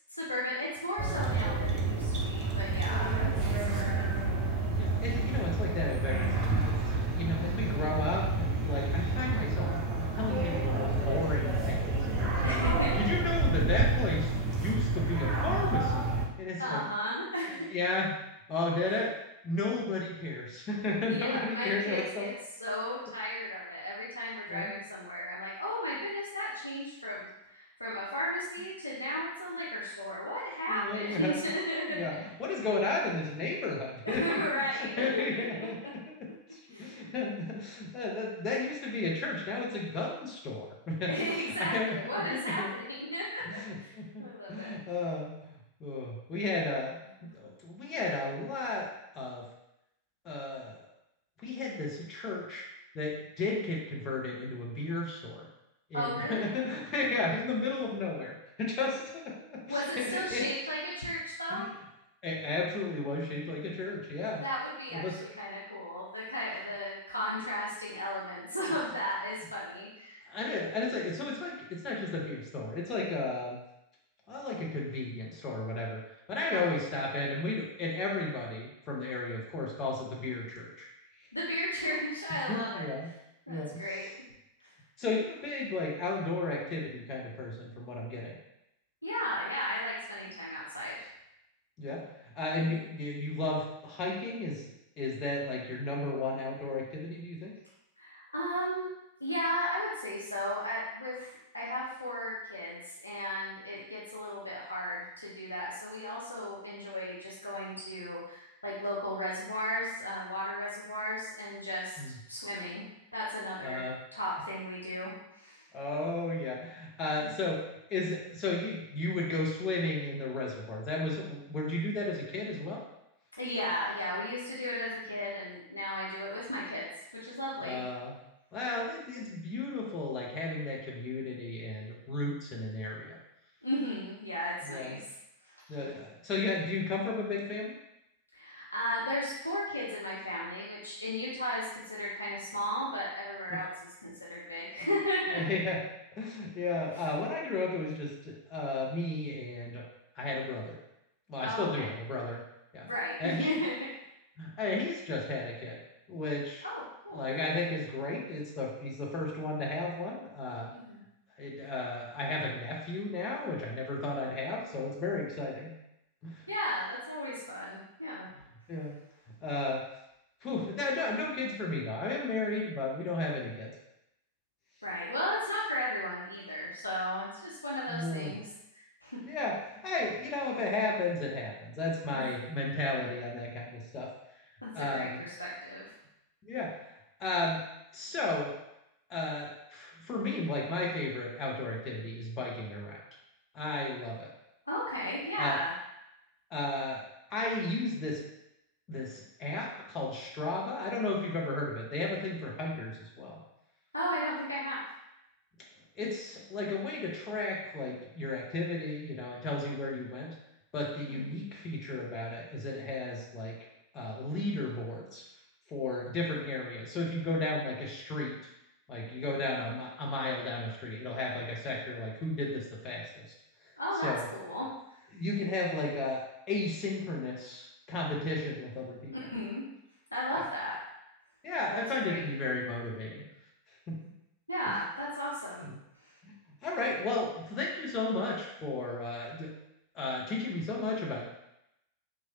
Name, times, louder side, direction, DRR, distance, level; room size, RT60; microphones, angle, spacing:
voice 1, 0.1-4.2 7.4-7.9 12.4-12.9 16.6-17.7 18.8-19.0 21.1-22.3 22.6-32.0 34.0-35.4 36.7-37.1 41.1-43.9 44.2-44.7 47.2-47.5 55.9-56.6 59.7-61.7 64.4-70.2 76.5-76.8 81.3-82.9 83.5-84.0 84.6-84.7 89.0-91.1 92.7-92.8 98.0-98.9 99.2-112.9 113.1-113.8 114.1-115.6 117.2-117.3 123.4-126.9 127.2-127.8 133.6-135.0 135.4-136.0 138.3-143.7 144.0-145.4 151.4-151.9 152.8-153.8 156.6-157.3 160.7-161.0 166.5-168.3 174.8-178.4 178.7-179.2 182.1-182.3 184.6-185.9 194.7-195.7 203.9-204.8 211.1-211.4 223.8-225.0 229.1-229.6 230.1-230.8 231.7-232.2 234.5-235.7 236.0-236.1, left 1 dB, 85° left, -5 dB, 0.5 m, -35 dB
sound 1, 1.0-16.3, right 2 dB, 35° right, 0.6 m, -29 dB
voice 2, 4.8-9.7 10.1-12.0 12.4-12.6 13.0-14.3 14.6-16.1 16.4-16.8 17.5-18.1 18.5-19.1 19.4-22.3 24.5-24.7 30.7-31.5 31.9-42.8 43.5-45.5 45.8-48.9 49.1-49.5 50.2-50.8 51.4-52.7 52.9-55.5 55.9-60.5 61.5-61.7 62.2-64.4 64.9-65.2 70.3-73.6 74.3-76.0 76.3-80.9 81.2-81.3 82.3-83.1 83.5-83.8 85.0-88.4 91.8-92.1 92.4-94.7 95.0-97.5 112.0-112.1 113.6-114.0 115.7-122.8 127.6-128.2 128.5-133.2 134.6-135.0 135.7-137.8 143.5-143.6 145.3-145.8 146.1-149.8 150.1-150.8 151.3-152.4 152.7-152.9 153.2-153.6 154.4-155.8 156.1-156.7 157.1-160.7 161.4-165.7 166.2-166.5 168.3-168.9 169.4-169.8 170.4-173.7 177.9-178.3 179.2-179.6 179.8-184.1 184.7-185.2 186.4-186.7 187.2-187.6 187.9-188.5 189.1-193.0 193.5-194.3 195.4-195.6 196.5-197.0 197.3-198.2 198.9-203.4 206.0-210.3 210.7-213.6 213.9-215.2 215.7-218.3 218.9-223.2 224.0-224.3 225.1-229.1 231.4-233.2 233.9-234.0 234.7-234.8 235.6-235.8 236.2-236.3 236.6-239.5 239.9-241.3, left 2 dB, 30° left, -2 dB, 0.8 m, -34 dB
3.0 x 2.5 x 3.0 m, 0.83 s
figure-of-eight pair, 90°, 0 cm